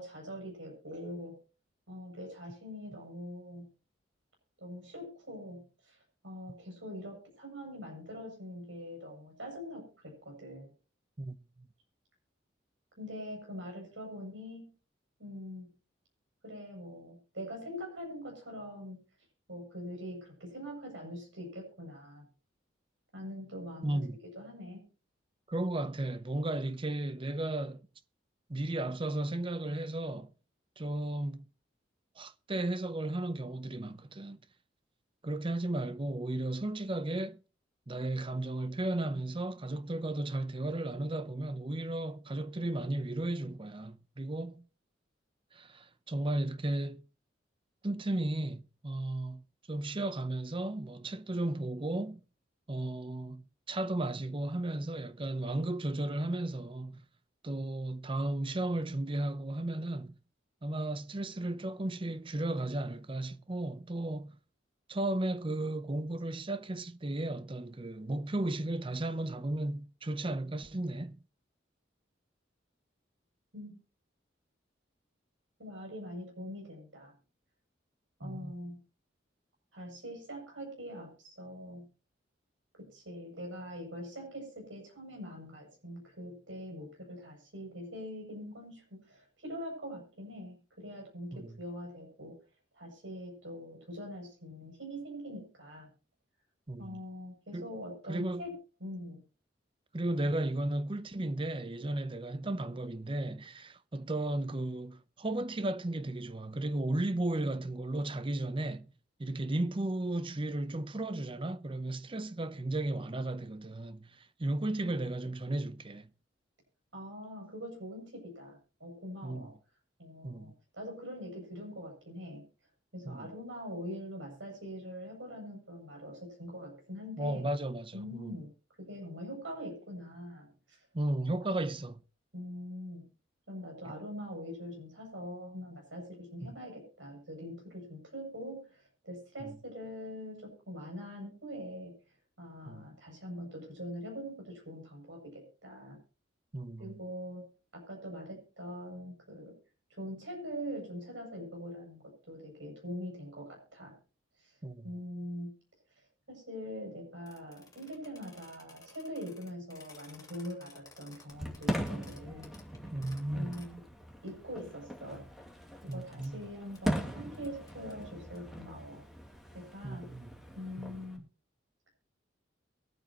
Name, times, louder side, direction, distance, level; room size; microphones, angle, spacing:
voice 1, 0.0-1.4 1.9-3.7 4.6-10.7 13.0-14.7 15.2-15.7 16.4-19.0 19.5-22.2 23.1-24.0 24.3-24.8 73.5-73.8 75.6-77.1 78.2-78.8 79.7-81.9 82.8-92.4 92.7-95.9 96.8-99.2 116.9-119.5 120.0-122.5 122.9-127.4 127.9-128.5 128.8-130.9 131.3-131.4 132.3-133.0 133.5-142.0 142.4-146.0 146.8-147.5 147.7-149.5 149.9-154.0 154.4-154.6 154.8-155.6 156.0-162.5 163.3-163.8 164.2-165.3 165.9-169.0 169.5-170.1 170.6-171.2, equal, 85° right, 7.6 m, -43 dB
voice 2, 23.8-24.2 25.5-27.9 28.5-30.3 30.8-31.4 32.2-34.4 35.2-37.4 37.9-44.6 45.5-47.0 47.8-49.4 49.7-52.2 52.7-57.0 57.4-60.2 60.6-64.4 64.9-71.2 78.2-78.5 91.3-91.5 96.7-97.0 97.5-97.7 98.1-98.5 99.9-108.9 109.2-116.1 119.2-119.5 120.2-120.5 123.1-123.3 127.2-128.4 130.9-132.0 136.4-136.5 139.4-139.5 142.7-142.9 146.5-147.0 154.6-154.9 162.9-163.6 165.9-166.4 169.8-170.3 170.9-171.3, right 1 dB, 30° right, 0.7 m, -34 dB
sound 1, 157.3-163.7 164.3-164.4 164.6-165.4 165.9-166.0 166.2-166.3 166.7-167.0 167.3-168.4, left 4 dB, 20° left, 2.4 m, -57 dB
Fireworks, 161.3-171.2, equal, ahead, 2.4 m, -40 dB
23.0 x 8.7 x 3.0 m
head